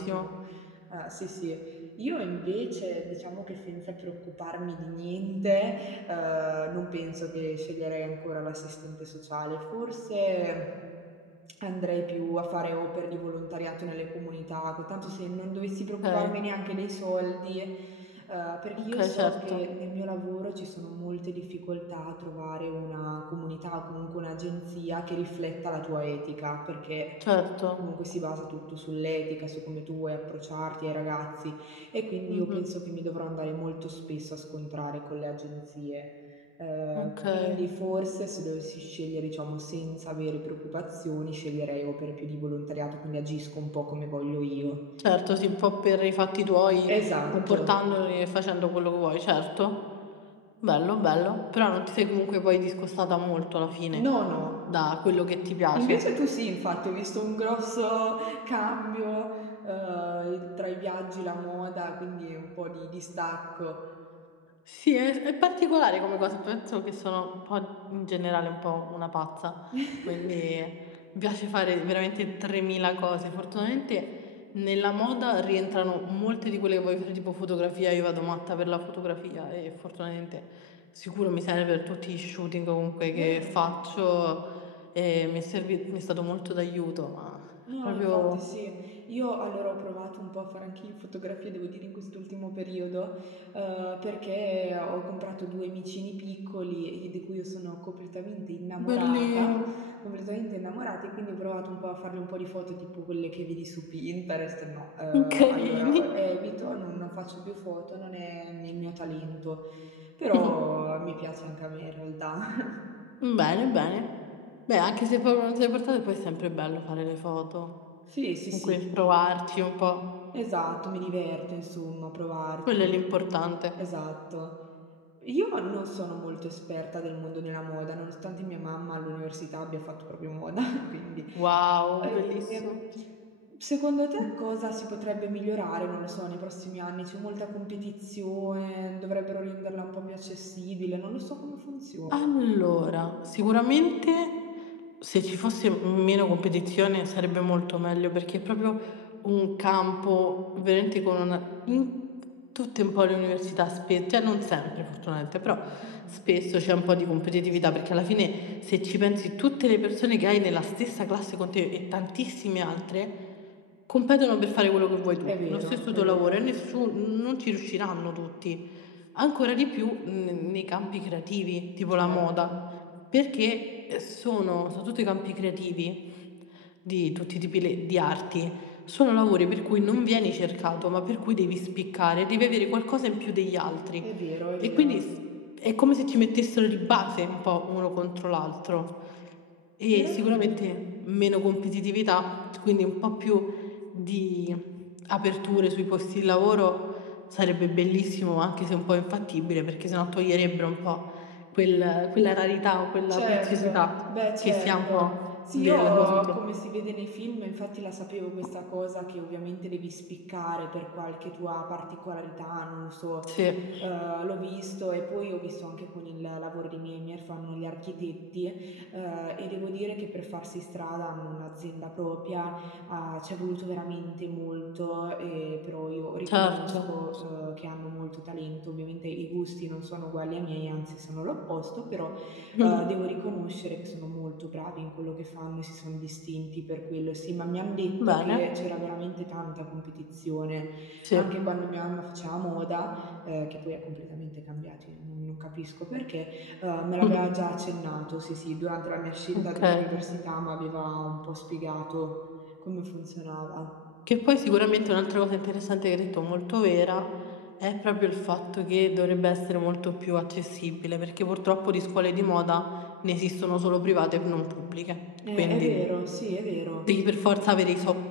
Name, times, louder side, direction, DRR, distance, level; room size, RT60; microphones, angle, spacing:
voice 1, 0.0-4.1 4.4-10.7 11.6-27.1 27.8-36.1 36.6-44.8 46.9-47.7 53.9-54.6 55.7-63.8 69.7-70.3 83.1-83.8 87.7-99.5 100.0-112.8 118.1-118.7 120.3-122.9 123.8-124.5 125.2-131.5 132.0-132.6 133.0-133.1 133.6-142.3 155.8-156.2 165.3-166.4 172.0-172.6 184.0-185.0 189.9-190.6 203.1-203.8 204.1-205.1 205.5-213.4 213.8-239.8 240.1-252.1 252.6-253.7 265.2-266.9, right 2 dB, 15° right, 3 dB, 0.8 m, -34 dB
voice 2, 16.0-16.3 19.0-19.6 27.3-27.8 32.3-32.6 36.9-37.6 45.0-46.9 47.3-49.8 50.6-54.0 54.7-56.0 64.7-69.5 70.1-70.7 71.1-74.0 74.5-80.4 81.0-84.4 85.0-87.4 87.8-88.4 98.8-99.7 105.1-106.0 113.2-114.1 114.7-117.7 118.5-120.0 122.7-123.7 131.3-132.8 142.1-144.3 145.0-151.4 151.7-151.9 152.6-156.0 156.3-163.1 163.9-168.9 169.1-172.5 173.1-173.6 173.9-176.0 176.8-184.0 184.6-185.0 185.6-188.9 189.8-193.6 193.9-194.6 195.1-196.8 197.3-203.2 203.5-203.9 204.5-205.1 205.6-206.2 213.3-213.9 226.3-226.9 232.5-232.8 238.0-238.4 241.0-241.3 247.0-247.2 249.3-249.9 254.1-257.1 257.6-262.7 263.0-265.0 265.4-265.9 266.9-267.9, left 9 dB, 50° left, 9 dB, 0.7 m, -26 dB
13.5 x 11.5 x 2.4 m, 2.1 s
supercardioid pair, 80°, 39 cm